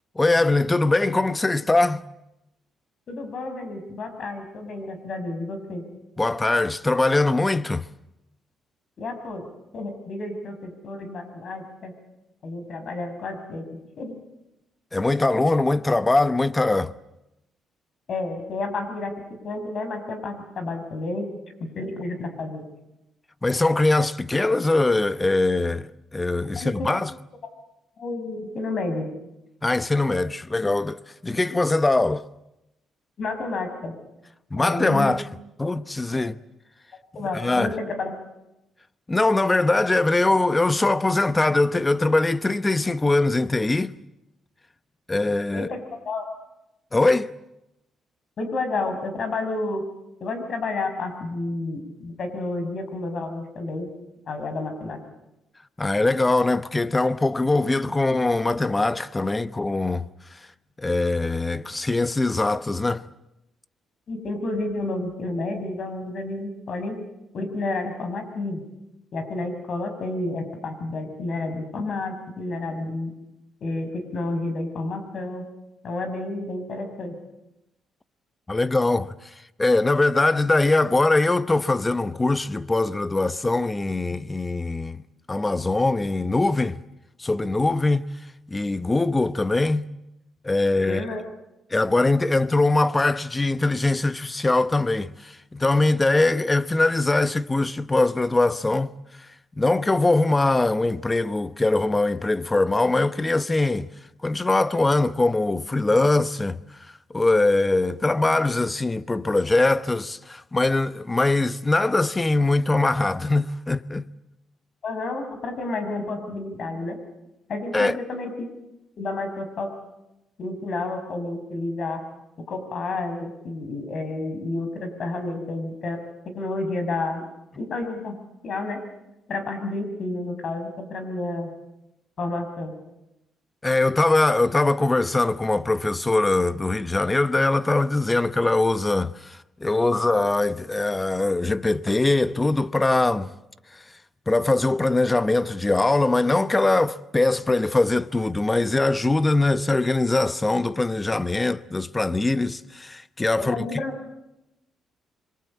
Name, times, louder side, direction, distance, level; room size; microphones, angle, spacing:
voice 1, 0.2-2.0 6.2-7.9 14.9-16.9 23.4-27.1 29.6-31.0 31.2-32.2 34.5-35.3 35.6-36.4 37.2-37.7 39.1-44.0 45.1-45.7 46.9-47.3 55.8-60.1 60.8-63.0 78.5-79.3 79.6-85.0 85.3-86.8 87.2-88.0 88.5-89.9 90.4-91.0 91.7-98.9 99.6-103.9 104.2-106.6 107.1-114.0 117.7-118.0 133.6-143.3 144.3-153.8, left 2 dB, 20° left, 0.9 m, -22 dB
voice 2, 3.1-5.8 9.0-9.5 9.7-11.9 12.4-14.1 18.1-21.3 21.6-22.6 26.6-26.9 28.0-29.1 33.2-33.9 34.6-35.1 37.1-38.1 45.5-46.3 48.4-49.8 50.2-53.9 54.3-55.0 64.1-67.0 67.3-68.6 69.1-73.1 73.6-75.4 75.8-77.1 90.8-91.2 114.8-117.0 117.5-118.5 119.0-119.7 120.4-122.0 122.5-126.0 126.3-127.2 127.6-128.1 128.4-128.8 129.3-131.5 132.2-132.7 153.4-153.9, left 2 dB, 55° left, 5.7 m, -30 dB
26.0 x 23.0 x 8.5 m
cardioid pair, 90°, 0 cm